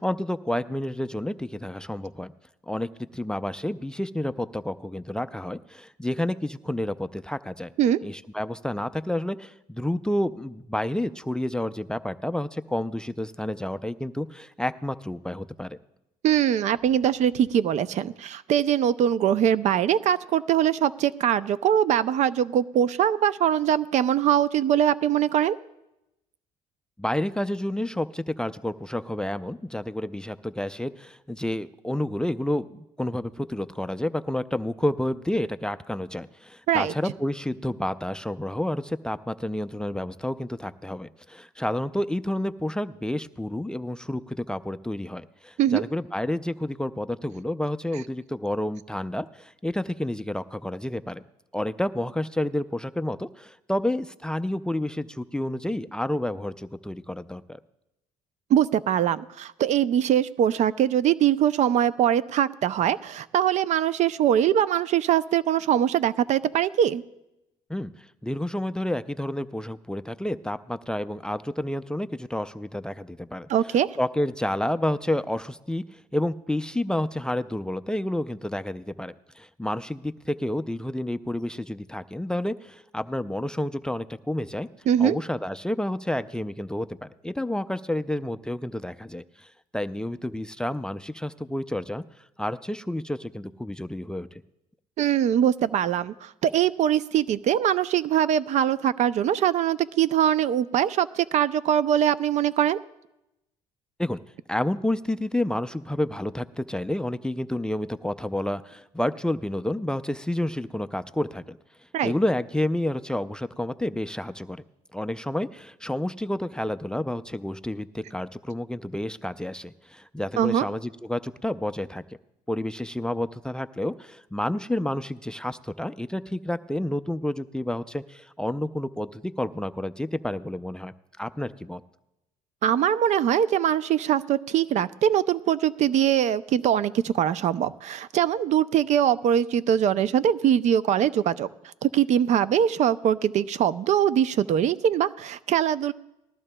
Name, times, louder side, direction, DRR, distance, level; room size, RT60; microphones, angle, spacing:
voice 1, 0.0-2.3 2.7-7.7 8.0-15.8 27.0-51.2 51.5-57.6 67.7-67.9 68.2-73.5 74.0-84.7 85.0-92.0 92.4-94.4 104.0-104.2 104.5-111.6 112.0-114.6 114.9-122.0 122.5-131.8, left 1 dB, 5° left, 11 dB, 0.4 m, -30 dB
voice 2, 16.2-25.6 36.7-36.9 45.6-45.8 58.5-67.0 73.5-73.9 84.9-85.2 95.0-102.8 111.9-112.1 120.4-120.7 132.6-141.5 141.8-145.9, right 10 dB, 55° right, 16 dB, 0.4 m, -22 dB
19.5 x 14.0 x 2.2 m, 0.89 s
cardioid pair, 100°, 14 cm